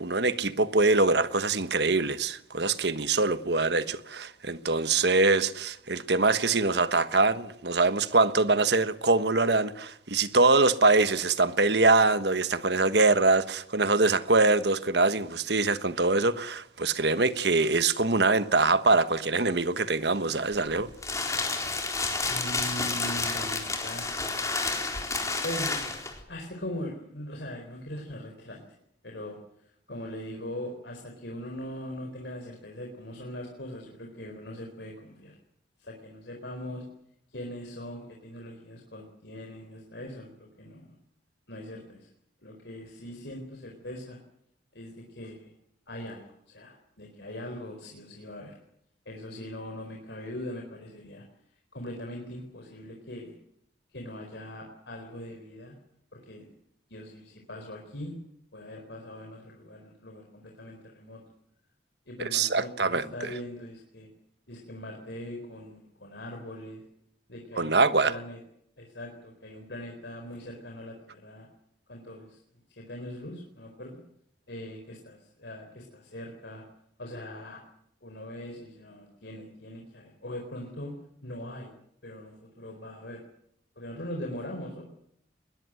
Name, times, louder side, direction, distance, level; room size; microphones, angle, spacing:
voice 1, 0.0-20.9 62.2-63.3 67.6-68.1, right 3 dB, 65° right, 1.4 m, -24 dB
sound 1, 20.5-26.2, left 3 dB, 20° left, 4.1 m, -30 dB
voice 2, 22.3-24.6 25.4-25.9 26.3-28.6 29.0-29.4 29.9-35.4 35.8-36.8 37.3-40.9 41.5-42.1 42.4-44.2 44.7-45.5 45.9-48.6 49.1-51.2 51.7-53.4 53.9-55.7 56.1-56.5 56.9-58.1 58.5-61.2 62.1-64.1 64.5-66.8 67.3-68.4 68.8-71.5 71.9-72.4 72.8-73.9 74.5-76.6 77.0-77.6 78.0-80.9 81.2-81.7 82.0-83.2 83.8-84.8, left 1 dB, 70° left, 4.3 m, -41 dB
21.0 x 21.0 x 7.9 m
head